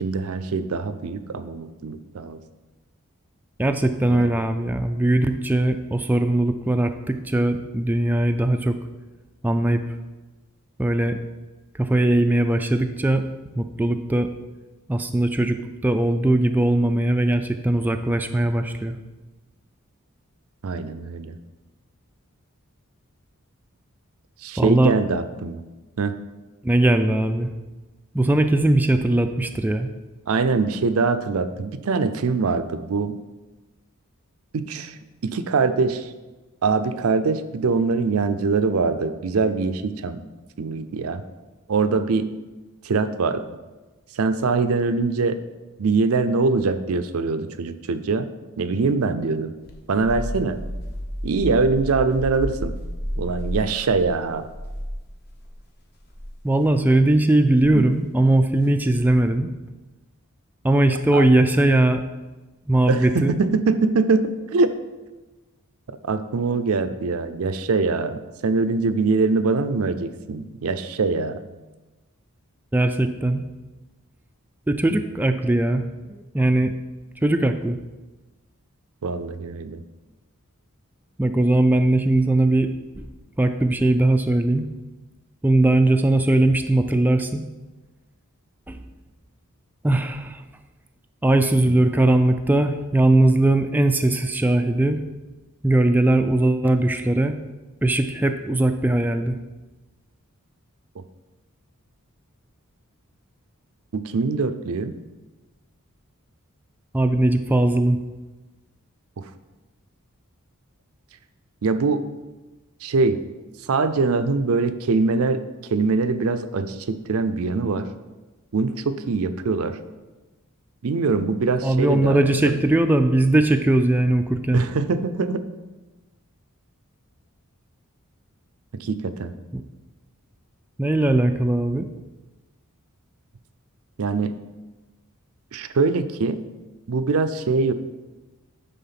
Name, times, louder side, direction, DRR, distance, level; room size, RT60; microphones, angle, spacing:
voice 1, 0.0-2.4 4.1-4.3 20.6-21.3 24.4-25.6 26.0-26.1 30.3-33.1 34.5-35.0 35.2-36.1 36.6-40.2 40.6-41.2 41.7-42.3 42.8-43.5 44.1-45.4 45.8-48.3 48.6-49.5 49.9-50.6 51.2-52.7 53.2-54.5 57.7-57.9 61.1-61.2 62.9-64.7 65.9-71.4 74.9-75.0 79.0-79.8 103.9-104.9 111.6-112.0 112.8-113.2 113.7-115.4 115.7-117.9 118.5-119.8 120.8-122.6 124.5-125.4 128.8-129.3 134.0-134.3 135.5-136.4 136.9-137.7, right 4 dB, 70° right, 10 dB, 0.5 m, -23 dB
voice 2, 3.6-8.8 9.4-9.8 10.8-11.2 11.8-13.2 13.6-14.3 14.9-15.6 15.8-19.0 24.6-24.9 26.6-27.5 28.1-29.9 56.4-59.5 60.6-62.0 62.7-63.3 72.7-73.4 74.7-75.8 76.1-76.7 77.2-77.8 81.2-82.7 83.0-83.1 83.4-84.7 85.4-87.4 88.7-88.8 89.8-90.4 91.2-95.0 95.6-97.3 97.8-99.4 106.9-108.0 121.6-124.6 129.5-129.6 130.8-131.9, right 1 dB, 10° right, 6 dB, 0.3 m, -20 dB
sound 1, 49.7-55.5 56.0-56.3 57.5-57.8 58.9-59.4, equal, 50° left, 1.2 m, -32 dB
9.3 x 3.6 x 5.8 m, 1.2 s
head